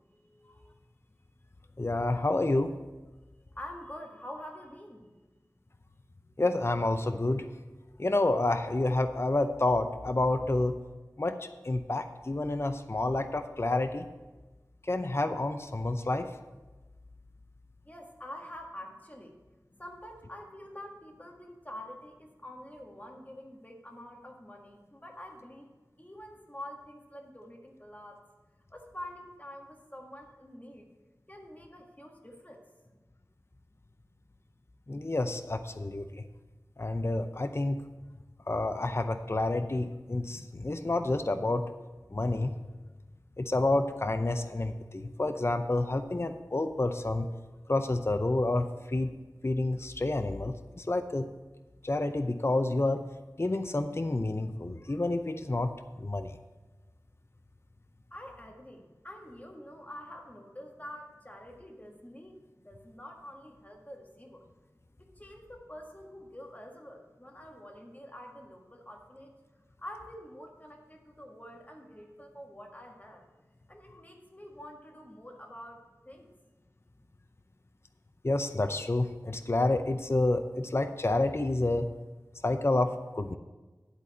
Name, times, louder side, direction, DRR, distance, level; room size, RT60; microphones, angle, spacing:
voice 1, 0.1-0.7 3.5-5.1 17.9-19.4 19.8-25.7 26.0-28.2 28.7-30.9 31.3-32.9 58.1-64.4 65.0-69.3 69.8-73.2 73.7-76.3, left 1 dB, 25° left, 1 dB, 1.6 m, -47 dB
voice 2, 1.8-2.7 6.4-7.5 8.0-10.8 11.2-14.1 14.8-16.3 34.9-36.2 36.8-37.8 38.5-41.7 42.1-42.5 43.4-47.3 47.7-49.1 49.4-51.3 51.8-53.0 53.4-55.7 56.0-56.3 78.2-81.9 82.4-83.4, left 2 dB, 40° left, 8 dB, 0.6 m, -29 dB
11.0 x 4.2 x 7.9 m, 1.2 s
wide cardioid pair, 40°, 7 cm